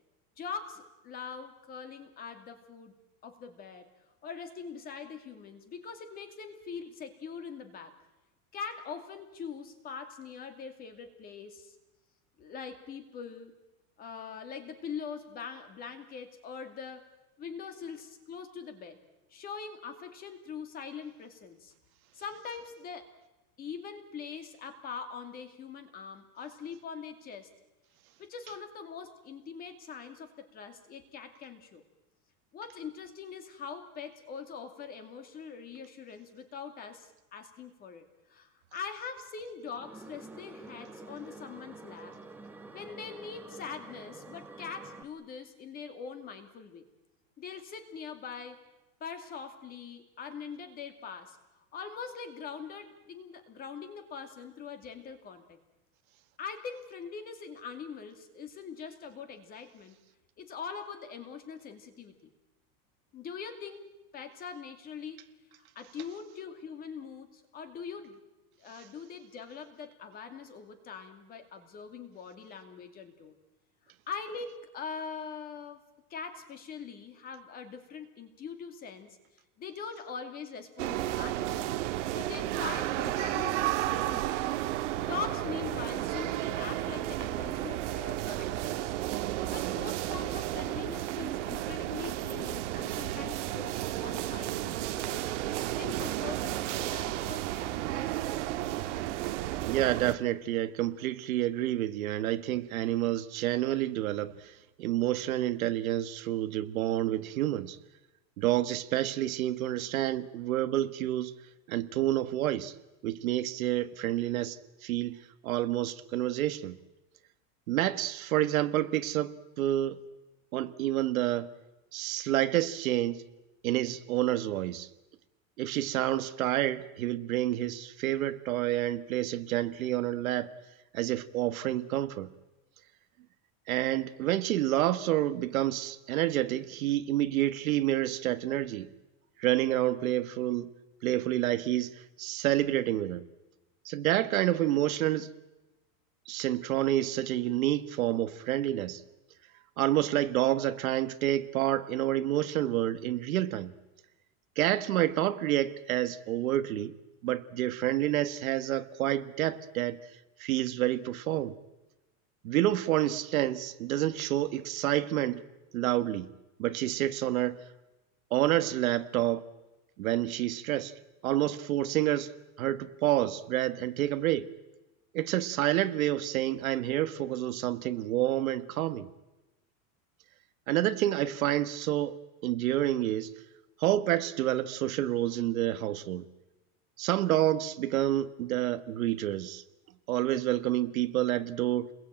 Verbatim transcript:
Dogs love curling at the foot of the bed or resting beside the humans because it makes them feel secure in the back. Cats often choose spots near their favorite place, like people, uh, like the pillows, ba- blankets, or the windowsills close to the bed, showing affection through silent presence. Sometimes they even place a paw on their human arm or sleep on their chest, which is one of the most intimate signs of the trust a cat can show. What's interesting is how pets also offer emotional reassurance without us asking for it. I have seen dogs rest their heads on the someone's lap when they need sadness, but cats do this in their own mindful way. They'll sit nearby, purr softly, or under their paws, almost like grounding the, grounding the person through a gentle contact. I think friendliness in animals isn't just about excitement, it's all about the emotional sensitivity. Do you think pets are naturally attuned to human moods, or do you uh, do they develop that awareness over time by observing body language and tone? I think uh, cats, especially, have a different intuitive sense. They don't always respond dramatically. They try, but often expressively. Dogs, meanwhile, seem to act like they know moods are anxious. But both forms of friendliness feels incredibly deep and sometimes also almost silent. Which makes the perfect match for pets. Yeah, definitely. I completely agree with you. And I think animals genuinely develop emotional intelligence through their bond with humans. Dogs, especially, seem to understand verbal cues and tone of voice, which makes their friendliness feel almost conversational. Max, for example, picks up uh, on even the slightest change in his owner's voice. If she sounds tired, he will bring his favorite toy and place it gently on her lap as if offering comfort. And when she laughs or becomes energetic, he immediately mirrors that energy, running around playful, playfully like he's celebrating with her. So that kind of emotional synchrony is such a unique form of friendliness, almost like dogs are trying to take part in our emotional world in real time. Cats might not react as overtly, but their friendliness has a quiet depth that feels very profound. Willow, for instance, doesn't show excitement loudly, but she sits on her owner's laptop when she's stressed, almost forcing us, her to pause, breathe, and take a break. It's a silent way of saying, I'm here, focus on something warm and calming. Another thing I find so endearing is how pets develop social roles in the household. Some dogs become the greeters, always welcoming people at the door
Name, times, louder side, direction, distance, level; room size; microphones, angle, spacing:
voice 1, 0.4-2.9 3.2-3.9 4.2-7.9 8.5-11.8 12.4-13.5 14.0-17.0 17.4-19.0 19.3-21.7 22.1-23.1 23.6-27.5 28.2-31.8 32.5-38.0 38.3-42.1 42.7-46.8 47.4-48.6 49.0-51.4 51.7-55.6 56.4-60.0 60.4-62.2 63.1-65.2 65.8-68.2 68.6-73.3 74.1-75.8 76.1-79.2 79.6-81.8 82.1-84.5 85.0-88.9 89.5-95.3 95.8-98.3, left 6 dB, 20° left, 2.4 m, -42 dB
sound 1, 39.7-45.0, right 3 dB, 5° right, 1.2 m, -48 dB
sound 2, 80.8-100.1, right 14 dB, 55° right, 1.6 m, -32 dB
voice 2, 99.6-104.5 104.8-107.8 108.4-111.3 111.7-112.7 113.0-115.2 115.4-116.8 117.7-120.0 120.5-121.5 121.9-123.2 123.6-124.9 125.6-130.5 130.9-132.3 133.7-138.9 139.4-140.7 141.0-141.9 142.2-143.2 143.8-145.3 146.3-149.0 149.8-153.7 154.6-156.9 157.2-160.0 160.4-161.5 162.4-165.4 165.7-166.3 166.6-167.6 168.3-169.4 170.0-170.9 171.2-172.3 172.6-174.5 175.1-179.1 180.7-183.3 183.8-186.2 187.0-189.6 190.1-191.9, right 14 dB, 70° right, 1.6 m, -28 dB
30.0 x 21.5 x 9.0 m
supercardioid pair, 175°, 43 cm